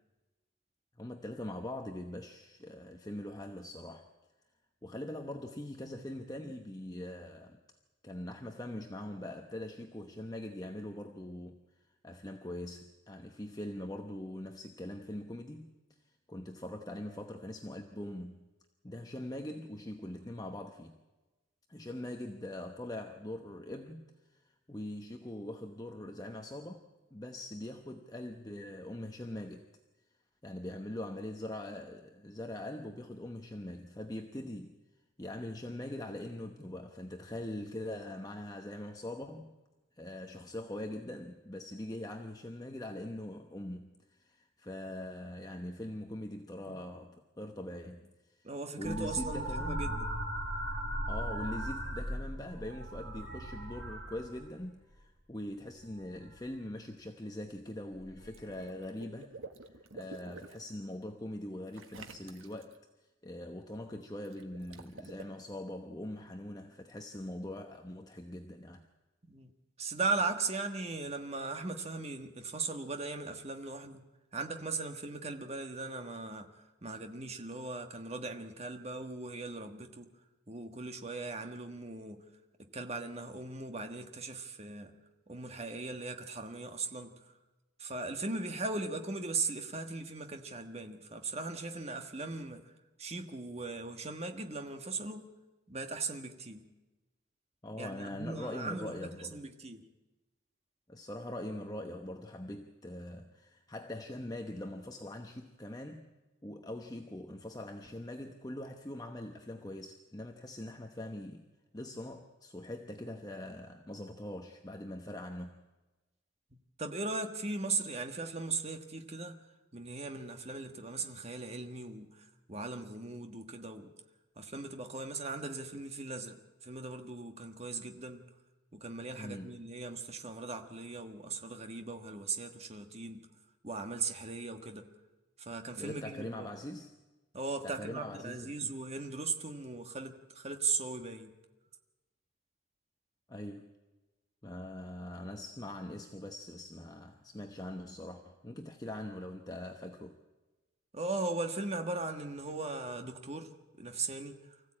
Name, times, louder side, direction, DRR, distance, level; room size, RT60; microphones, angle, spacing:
voice 1, 1.0-4.1 4.8-7.6 8.0-11.6 12.0-18.5 18.8-21.0 21.7-26.8 27.1-29.7 30.4-34.8 35.2-39.5 40.0-48.5 48.8-49.9 51.1-59.3 59.6-62.8 63.2-68.8 97.6-99.4 100.9-106.1 106.4-111.5 111.7-115.6 129.2-129.6 135.8-136.9 137.6-138.7 143.3-143.7 144.4-150.2, left 1 dB, 20° left, 4 dB, 0.9 m, -42 dB
voice 2, 48.4-50.1 69.2-69.5 69.8-74.0 74.3-80.1 80.5-82.2 82.6-84.9 85.3-87.3 87.8-92.7 93.0-95.3 95.7-96.6 97.8-99.8 116.5-119.4 119.7-123.9 124.4-128.2 128.7-133.3 133.6-134.9 135.4-136.5 137.3-141.3 150.9-154.6, right 3 dB, 30° right, 6 dB, 1.4 m, -38 dB
sound 1, 48.8-54.6 55.8-56.4 58.1-58.2, right 1 dB, 60° right, 7.9 m, -38 dB
Water / Liquid, 58.2-60.7 61.7-62.8 64.2-65.2, right 3 dB, 90° right, 1.4 m, -49 dB
24.5 x 15.0 x 8.8 m, 1.1 s
head